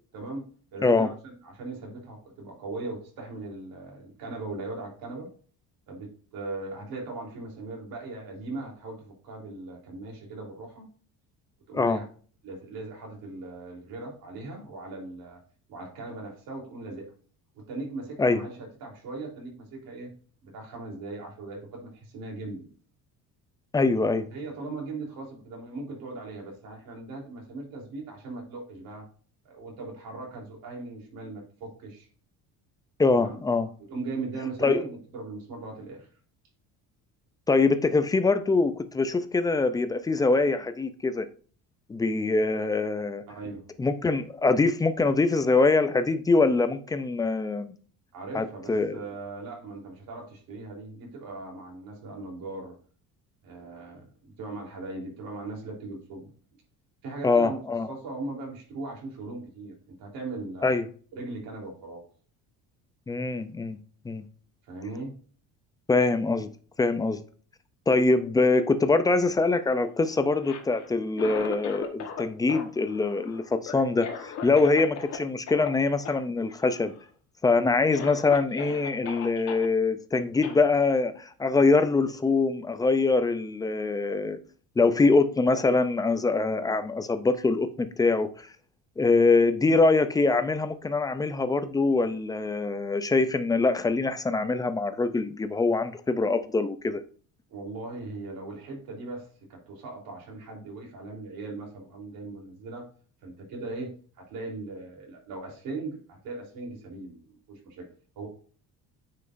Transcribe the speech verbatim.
تمام. الرجل اه. عشان عشان يثبتها تبقى قويه وتستحمل ال- الكنبه واللي هيقعد على الكنبه. بت... هتلاقي طبعا في مسامير باقيه قديمه، هتحاول تفكها بالكماشه كده بالراحه، وتقوم اه. جاي لازق لازق حاطط ال- الغيره عليها وعلى ال... وعلى الكنبه نفسها، وتقوم لازقها. والتنيك ماسكها، ايوه. معلش هتتعب شويه، التنيك ماسكها ايه بتاع خمس دقائق عشر دقائق لغايه ما تحس انها جمدت. ايوه. ايوه. هي طالما جمدت خلاص كده ممكن تقعد عليها، بس احنا عندها مسامير تثبيت عشان ما تلقش بقى، وانت بتحركها تزقها يمين وشمال ما تفكش. اه. تمام. اه. وتقوم جاي مديها مسامير طيب. وتضرب المسمار لغايه الاخر. طيب انت كان في برضو كنت بشوف كده بيبقى في زوايا حديد كده، بي آه، ايوه ممكن اضيف ممكن اضيف الزوايا الحديد دي ولا ممكن آه، عارفها، هت بس آه، لا، ما انت مش هتعرف تشتريها، دي دي بتبقى مع الناس بقى النجار، آه، بتبقى مع الحدايد، دي بتبقى مع الناس اللي بتيجي تصب. في حاجات اه. كده اه. متخصصة هم بقى بيشتروها عشان شغلهم كتير، انت هتعمل آه، ايوه. رجل كنبة وخلاص. امم. أمم، أمم. فاهمني؟ فاهم قصدك فاهم قصدك. طيب آه، كنت برضو عايز اسالك على القصه برضو بتاعت ال- آه، التنجيد اللي اللي فطسان ده. لو هي ما كانتش المشكله ان هي مثلا من الخشب، فانا عايز مثلا ايه ال- التنجيد بقى، اغير له الفوم، اغير ال- آه، لو في قطن مثلا أز- أعم- اظبط له القطن بتاعه. آه، دي رايك ايه؟ اعملها ممكن انا اعملها برضو، ولا شايف ان لا خليني احسن اعملها مع الراجل بيبقى هو عنده خبره افضل وكده؟ والله هي لو الحتة دي بس كانت ساقطة عشان حد وقف عليها من العيال مثلا وقام جاي منزلها، فانت كده ايه هتلاقي ال- لو اسفنج هتلاقي الاسفنج سليم مفيهوش مشاكل. هو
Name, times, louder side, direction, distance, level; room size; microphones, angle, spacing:
voice 1, 0.1-0.4 0.7-5.3 5.9-10.9 11.7-12.0 12.4-15.4 15.7-17.1 17.6-20.1 20.4-22.7 24.3-29.1 29.5-32.1 33.1-33.4 33.9-36.1 43.3-43.7 48.1-52.8 53.4-56.3 57.0-57.6 57.9-60.7 61.1-62.0 64.7-65.1 97.5-102.9 103.2-103.9 104.2-107.9 108.2-108.3, right 3 dB, 75° right, 3.5 m, -39 dB
voice 2, 23.7-24.3 33.0-33.7 34.6-34.8 37.5-41.3 41.9-43.2 43.8-47.7 48.3-49.0 57.2-57.9 60.6-60.9 63.1-63.8 64.0-64.2 65.9-66.5 66.8-67.2 67.9-76.9 77.4-84.4 84.8-88.5 89.0-97.0, left 3 dB, 10° left, 0.3 m, -24 dB
Cough, 70.3-72.2 72.5-75.2 75.5-75.7 76.0-76.2 76.5-77.0 77.5-77.6 77.9-79.7 80.4-80.6, left 6 dB, 50° left, 1.2 m, -38 dB
9.2 x 5.8 x 2.5 m
cardioid pair, 165°, 35 cm